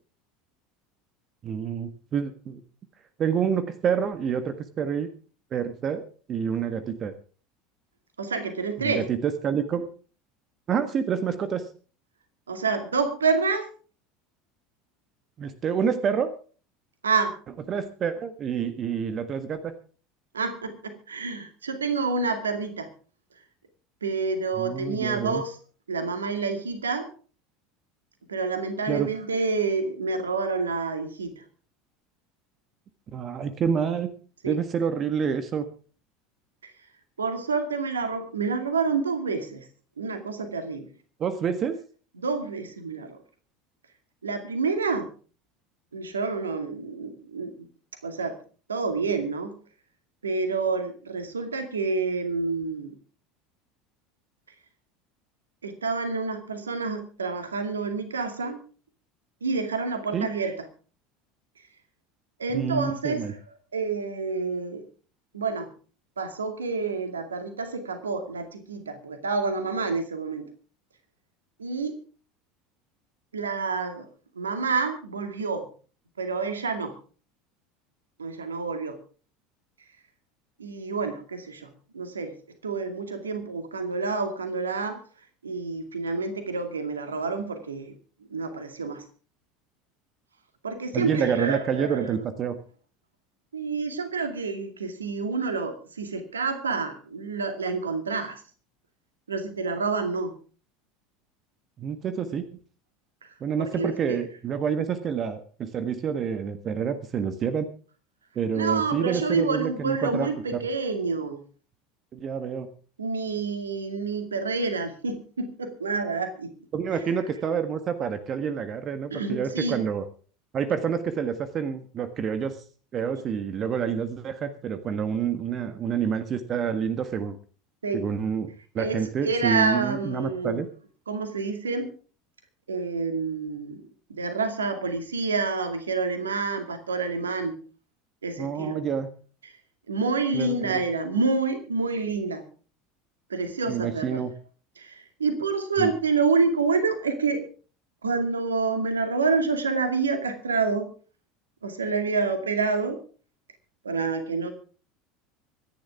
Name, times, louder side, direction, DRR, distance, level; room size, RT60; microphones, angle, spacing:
voice 1, 1.4-2.6 3.2-5.1 5.5-7.1 8.8-9.9 10.7-11.7 15.4-16.3 17.7-19.7 24.6-25.4 28.9-29.1 33.1-34.1 34.4-35.7 41.2-41.8 60.1-60.3 62.5-63.3 90.9-92.6 101.8-102.5 103.4-107.7 108.3-110.7 112.1-112.7 116.7-120.0 120.5-122.5 122.9-127.4 127.9-130.7 138.4-139.1 140.3-140.8 143.7-144.3 145.8-145.9, right 7 dB, 35° right, 10 dB, 1.6 m, -28 dB
voice 2, 8.2-9.0 12.5-13.7 17.0-17.3 20.3-22.9 24.0-25.6 25.9-27.1 28.3-31.3 34.4-34.6 37.2-39.7 40.0-40.9 42.2-43.2 44.2-45.1 45.9-47.7 48.0-48.4 48.7-49.5 50.2-52.9 55.6-58.6 59.4-60.6 62.4-63.2 63.7-64.8 65.3-65.7 66.2-70.5 71.6-72.0 73.3-74.1 74.4-75.7 76.2-76.9 78.2-79.0 80.6-81.7 81.9-82.4 82.6-85.0 85.4-87.9 88.3-89.0 90.6-92.0 93.5-98.4 99.3-100.3 103.6-104.2 108.5-111.4 113.0-116.5 119.1-119.8 127.8-128.0 128.8-130.6 131.1-131.9 132.7-133.8 134.1-137.6 138.2-138.8 139.9-142.5 143.3-144.2 144.8-147.4 148.0-150.9 151.6-153.0 153.8-154.5, right 4 dB, 80° right, 7 dB, 2.3 m, -28 dB
24.5 x 10.5 x 3.6 m, 0.39 s
figure-of-eight pair, 75°, 0 cm